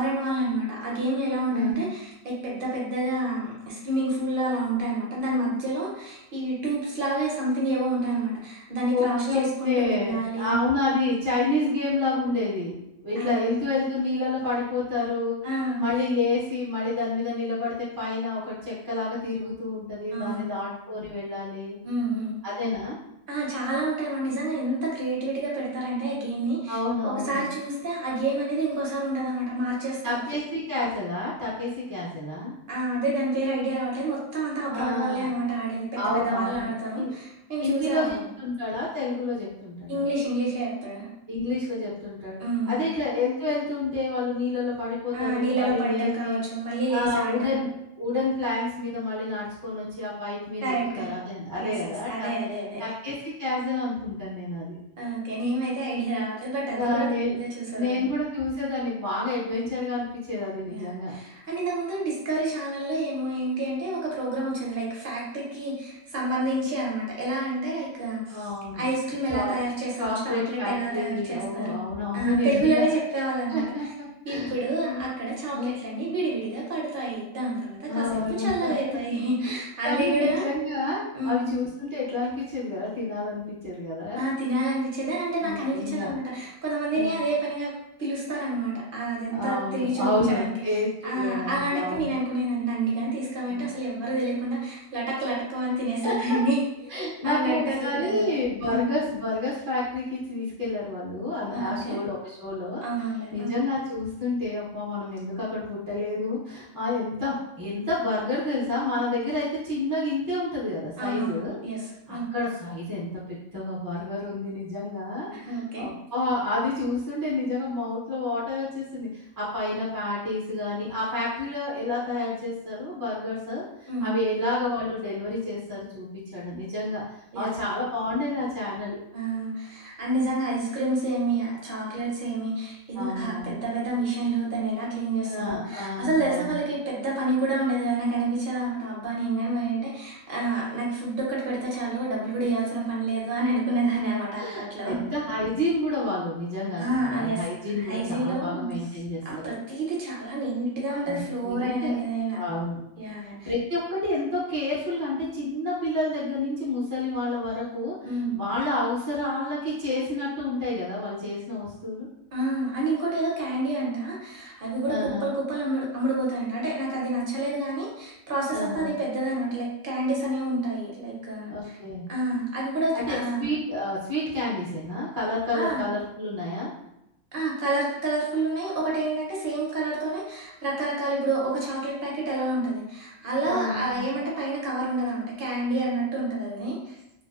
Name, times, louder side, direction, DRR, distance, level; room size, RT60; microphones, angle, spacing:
voice 1, 0.0-10.5 13.1-13.6 15.4-15.8 20.1-20.6 21.8-22.4 23.3-26.8 27.0-30.2 32.7-38.2 39.9-41.1 42.4-42.9 45.1-47.6 50.6-51.1 51.6-52.9 55.0-58.0 60.7-68.5 68.7-71.8 72.1-73.6 74.2-80.5 81.1-81.5 84.2-87.7 88.0-90.5 91.0-96.6 97.0-98.4 98.7-98.9 101.5-102.0 102.8-103.6 111.0-112.3 115.3-115.9 123.9-124.2 127.3-127.6 129.1-145.0 146.8-147.5 147.7-148.7 149.2-152.4 153.0-153.5 158.0-158.4 162.3-171.8 172.1-173.5 175.5-175.8 177.3-187.0, right 2 dB, 50° right, -3 dB, 0.7 m, -28 dB
voice 2, 1.5-1.8 8.9-12.8 13.0-15.4 15.7-21.8 22.4-23.0 26.7-27.5 30.0-32.5 34.7-35.3 35.9-36.7 36.9-37.1 37.6-40.1 41.3-42.4 42.7-46.4 46.9-47.7 48.0-52.3 52.8-53.1 53.4-54.8 56.7-57.4 57.7-61.1 68.3-68.8 69.3-69.6 70.0-72.8 73.5-74.6 74.9-75.1 75.5-75.8 77.9-79.0 79.4-84.2 85.4-86.2 86.9-87.2 89.3-90.9 91.1-92.1 93.5-93.6 96.0-96.1 96.9-102.8 103.3-111.6 112.1-119.1 119.4-127.0 127.3-129.0 132.9-133.6 135.2-136.5 144.4-149.5 151.0-152.0 152.3-152.8 153.4-157.9 158.3-162.1 164.8-165.3 168.5-169.0 171.5-172.1 172.9-176.7 183.4-184.1, left 2 dB, 25° right, -7 dB, 0.4 m, -29 dB
2.6 x 2.1 x 2.4 m, 0.85 s
omnidirectional pair, 1.4 m